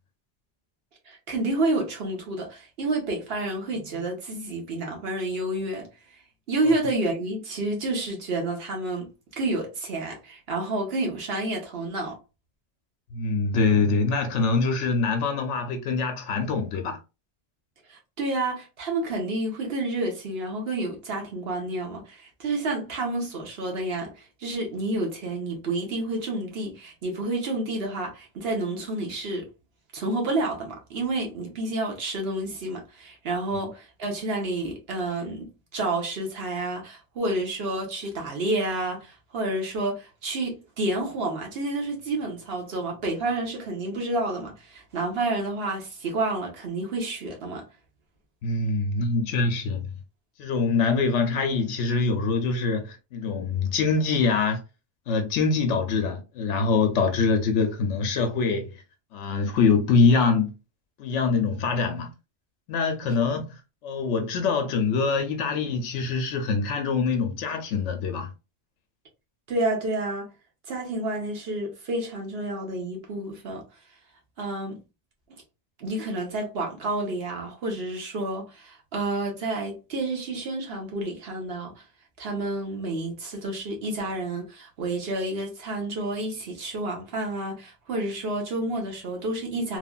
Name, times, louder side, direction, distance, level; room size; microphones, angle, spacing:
voice 1, 1.1-5.9 6.5-9.1 9.4-12.2 17.9-29.5 29.9-47.6 69.5-70.3 70.7-73.6 74.4-74.8 75.8-81.8 82.2-89.8, right 2 dB, 60° right, 1.1 m, -29 dB
voice 2, 13.1-17.0 48.4-49.9 50.4-54.6 55.1-58.7 59.1-60.5 61.0-62.1 62.7-63.5 63.8-68.3, left 4 dB, 85° left, 0.9 m, -24 dB
3.1 x 2.4 x 2.2 m
omnidirectional pair, 1.2 m